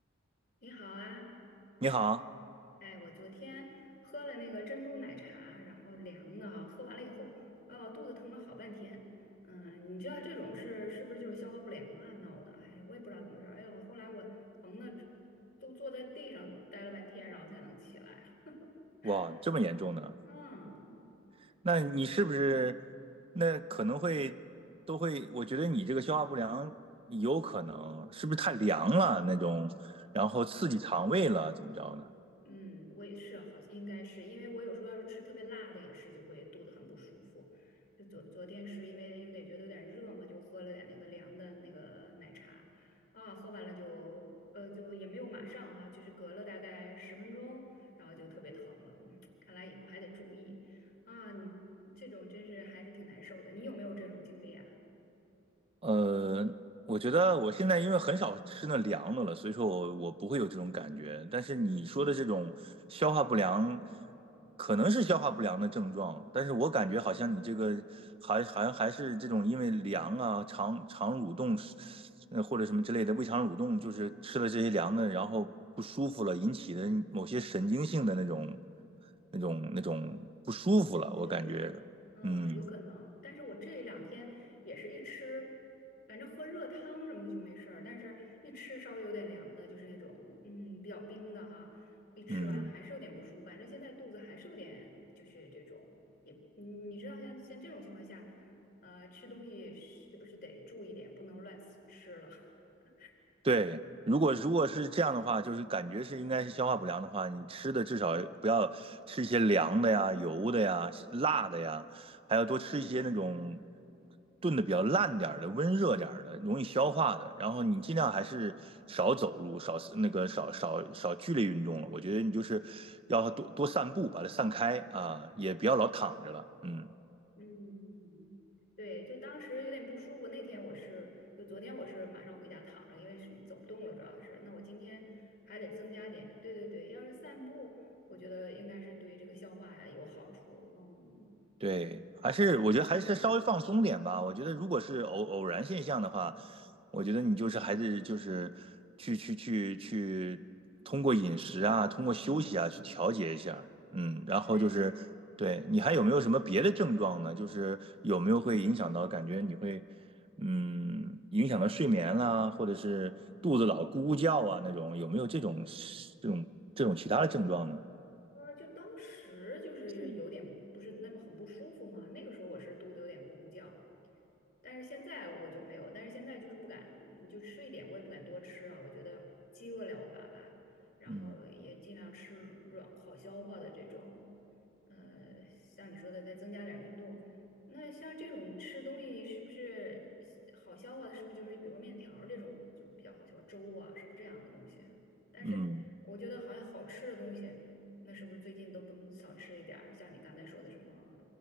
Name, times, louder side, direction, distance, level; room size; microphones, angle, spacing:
voice 1, 0.6-1.3 2.8-9.0 9.4-15.1 15.6-18.7 19.0-19.2 20.2-21.0 32.4-49.2 49.5-51.6 51.8-54.8 81.2-81.7 82.2-85.6 86.1-98.5 98.8-102.6 103.0-103.1 112.7-113.1 123.5-123.6 127.3-128.3 128.8-141.3 152.1-152.6 154.4-154.8 168.3-173.8 174.6-179.3 179.5-180.5 181.0-184.3 184.9-187.4 187.7-195.0 195.3-195.7 196.0-197.7 198.0-201.2, left 1 dB, 50° left, 4.1 m, -47 dB
voice 2, 1.8-2.2 19.0-20.1 21.6-22.8 23.3-24.3 24.9-26.7 27.1-32.1 55.8-56.6 56.9-63.8 64.6-67.8 68.2-75.5 75.8-78.6 79.3-81.7 82.2-82.6 92.3-92.7 103.4-103.8 104.1-113.6 114.4-126.9 141.6-146.6 146.9-148.7 149.0-150.4 150.9-153.7 153.9-154.9 155.4-159.8 160.4-163.2 163.4-166.5 166.8-167.8 170.0-170.1 181.1-181.4 195.4-195.8, right 2 dB, 30° right, 0.6 m, -32 dB
27.0 x 26.0 x 6.7 m
head